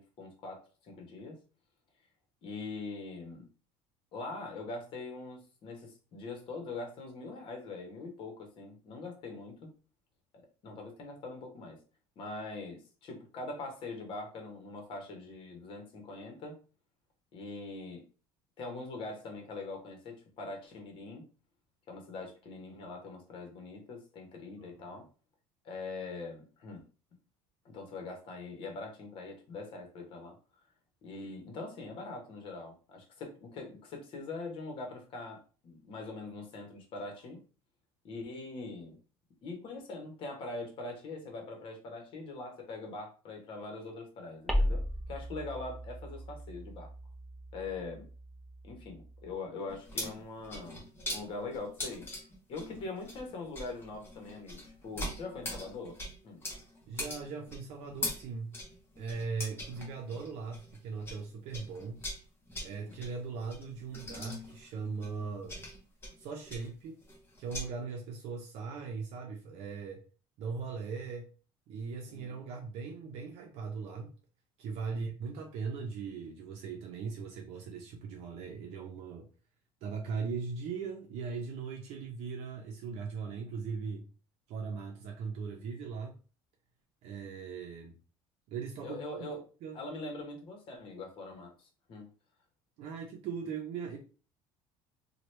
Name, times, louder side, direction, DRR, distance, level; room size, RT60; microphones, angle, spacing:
voice 1, 0.0-1.4 2.4-3.4 4.1-9.7 10.3-11.8 12.2-16.6 17.3-18.0 18.6-21.2 21.9-25.1 25.6-26.8 27.6-30.4 31.0-37.4 38.0-39.0 39.4-46.9 47.5-48.1 48.6-52.1 52.5-56.0 56.2-56.4 62.8-62.9 72.1-72.4 74.9-75.0 88.8-89.4 89.7-92.1, left 3 dB, 45° left, 2 dB, 1.0 m, -43 dB
voice 2, 24.6-25.0 56.9-58.6 59.0-62.0 62.6-65.6 66.2-67.0 67.4-70.0 70.4-71.3 71.7-74.1 74.6-79.3 79.8-84.0 84.5-86.2 87.0-88.0 88.5-89.0 89.6-89.8 92.8-94.0, right 5 dB, 60° right, 1 dB, 0.6 m, -39 dB
sound 1, 44.5-49.3, equal, ahead, 0.5 m, -36 dB
sound 2, 49.7-61.2 61.5-67.7, left 1 dB, 20° left, 0.9 m, -42 dB
2.9 x 2.3 x 3.1 m, 0.36 s
cardioid pair, 145°, 12 cm